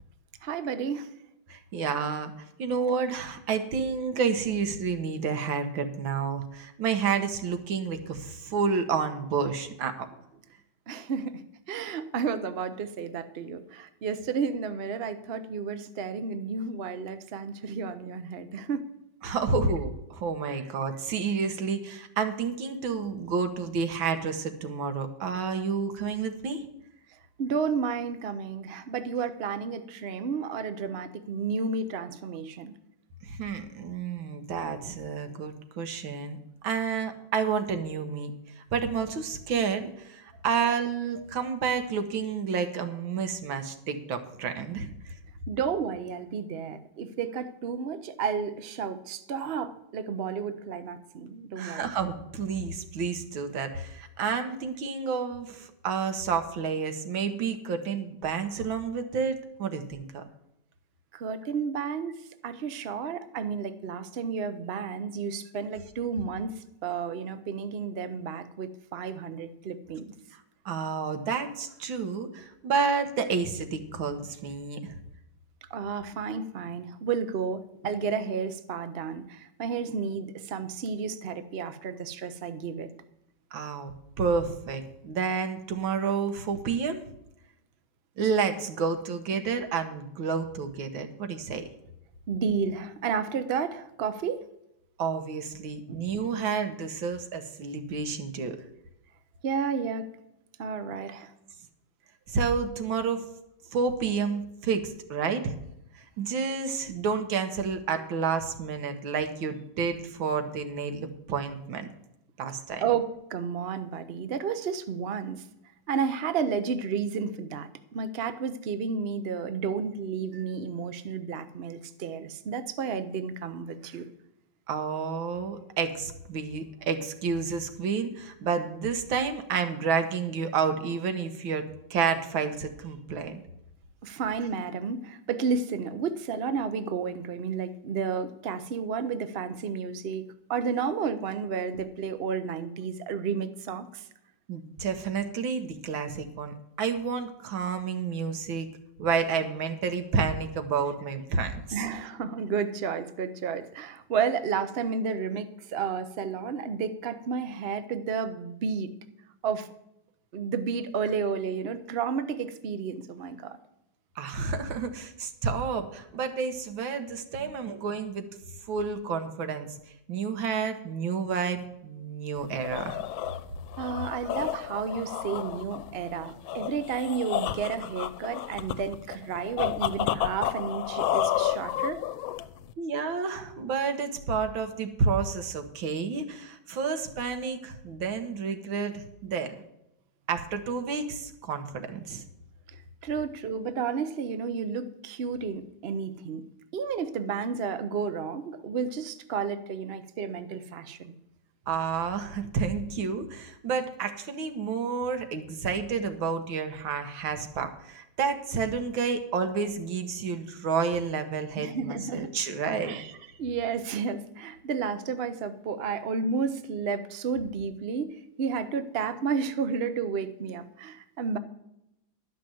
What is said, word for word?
Hi, buddy. Yeah, you know what? I think I seriously need a haircut now. My hair is looking like a full on bush now. I was about to say that to you. Yesterday in the mirror, I thought you were staring a new wildlife sanctuary on your head. Oh, oh my god, seriously? I'm thinking to go to the hairdresser tomorrow. Are you coming with me? Don't mind coming, but you are planning a trim or a dramatic new me transformation. Hmm, that's a good question. Uh, I want a new me, but I'm also scared I'll come back looking like a mismatched TikTok trend. Don't worry, I'll be there. If they cut too much, I'll shout, Stop! Like a Bollywood climax scene. Don't worry. Oh, please, please do that. I'm thinking of uh, soft layers, maybe curtain bangs along with it. What do you think? uh? Curtain bands? Are you sure? I mean, like last time you have bands, you spent like two months, uh, you know, pinning them back with five hundred clippings. Oh, that's true, but the aesthetic calls me. Ah, fine, fine. We'll go. I'll get a hair spa done. My hairs need some serious therapy after the stress I give it. Oh, perfect. Then tomorrow, four p m? Let's go together and glow together. What do you say? Deal. And after that, coffee? Obviously, new hair deserves a celebration too. Yeah, yeah. All right. So tomorrow four p m fixed, right? Just don't cancel at last minute like you did for the nail appointment last time. Oh, come on, buddy. That was just once. And I had a legit reason for that. My cat was giving me the don't leave me emotional blackmail stares. That's why I didn't come with you. Oh, exque- excuses, Queen. But this time I'm dragging you out even if your cat files a complaint. Fine, madam. But listen, which salon are we going to? I mean, like the Cassie one with the fancy music or the normal one where they play old nineties remix songs? Definitely the classic one. I want calming music while I mentally panic about my plans. Good choice, good choice. Well, last time in the remix uh, salon, they cut my hair to the beat of the beat Ole Ole, you know, traumatic experience. Oh my God. Stop. But I swear this time I'm going with full confidence. New hair, new vibe, new era. Uh, I love how you say new era. Every time you get a haircut and then cry when even half an inch is shorter. Yeah, but it's part of the process, okay? First panic, then regret, then after two weeks, confidence. True, true. But honestly, you know, you look cute in anything. Even if the bangs are, go wrong, we'll just call it, you know, experimental fashion. Ah, thank you. But actually, more excited about your ha- hair spa. That salon guy always gives you royal level head massage, right? Yes, yes. The last time I suppo I almost slept so deeply, he had to tap my shoulder to wake me up. And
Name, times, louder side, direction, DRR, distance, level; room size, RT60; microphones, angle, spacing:
voice 1, 0.4-1.1 10.9-18.9 27.4-32.7 45.5-51.9 61.1-70.1 75.7-82.9 92.3-94.4 95.9-96.1 99.4-100.1 100.6-101.3 112.8-115.4 115.9-124.1 134.0-140.2 140.5-144.0 151.7-158.9 159.4-159.7 160.3-163.6 167.4-167.5 173.8-182.0 193.0-196.4 196.7-201.1 211.6-212.3 212.8-213.1 213.4-221.4, right 6 dB, 65° right, 10 dB, 0.6 m, -32 dB
voice 2, 1.5-10.0 19.2-26.6 33.2-36.4 36.6-45.1 51.6-60.2 70.7-75.0 83.5-83.9 84.2-87.0 88.2-91.6 95.0-98.6 102.3-103.3 103.7-105.5 106.0-111.9 112.4-112.8 124.7-131.6 131.9-133.4 144.5-148.7 149.0-151.8 164.2-168.3 168.7-169.8 170.1-173.0 174.2-174.3 182.8-189.5 190.3-192.3 201.7-213.3, right 5 dB, 85° right, 8 dB, 1.9 m, -30 dB
sound 1, 172.4-182.7, left 12 dB, 85° left, 1.4 m, -31 dB
11.5 x 5.9 x 7.6 m, 0.84 s
omnidirectional pair, 2.1 m